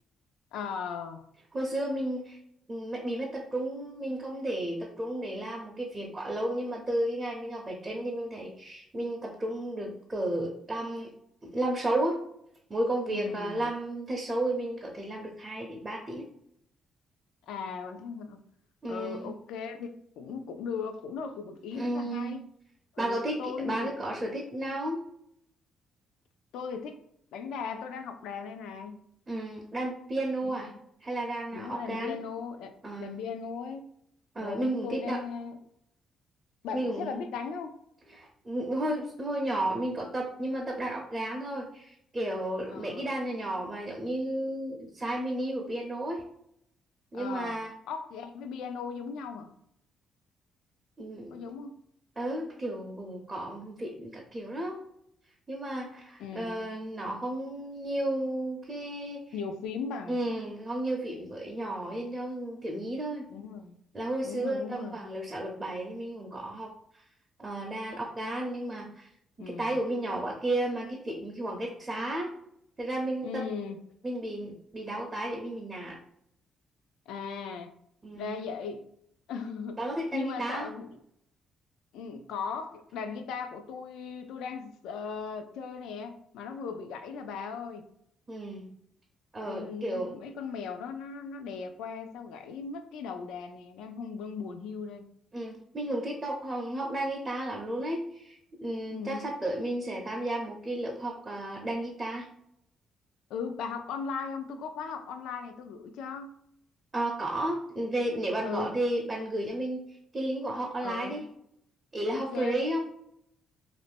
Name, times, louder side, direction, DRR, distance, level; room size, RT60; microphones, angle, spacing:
voice 1, 0.5-1.3 13.1-13.7 17.5-18.4 18.9-19.9 20.2-22.4 22.9-23.9 26.5-27.0 27.3-29.0 30.4-30.8 31.5-32.7 33.0-33.9 34.4-35.6 36.6-37.7 42.7-43.0 47.1-47.6 47.9-49.5 51.3-51.7 56.2-56.7 59.3-60.2 63.3-63.8 64.2-65.0 69.4-69.8 73.2-73.8 77.1-77.7 78.1-78.8 79.3-79.8 80.1-81.0 81.9-87.8 89.4-95.0 98.9-99.3 103.3-106.4 108.4-108.8 110.8-111.3 112.1-112.6, left 5 dB, 85° left, 7 dB, 0.3 m, -38 dB
voice 2, 1.5-2.4 2.7-11.1 11.4-12.2 12.7-16.2 18.8-19.4 21.7-22.4 23.0-25.0 29.3-30.7 31.0-32.2 32.8-33.1 34.3-35.2 36.7-37.2 38.1-46.2 47.1-47.7 51.0-51.5 52.2-54.8 55.5-59.2 60.1-63.3 63.9-67.0 67.4-69.1 69.5-72.3 72.8-73.5 74.0-76.0 78.0-78.3 79.8-80.7 88.3-88.7 89.3-90.1 95.3-102.3 106.9-111.3 111.9-112.9, right 1 dB, 25° right, -1 dB, 0.5 m, -33 dB
2.5 x 2.1 x 3.3 m, 0.73 s
cardioid pair, 90°, 0 cm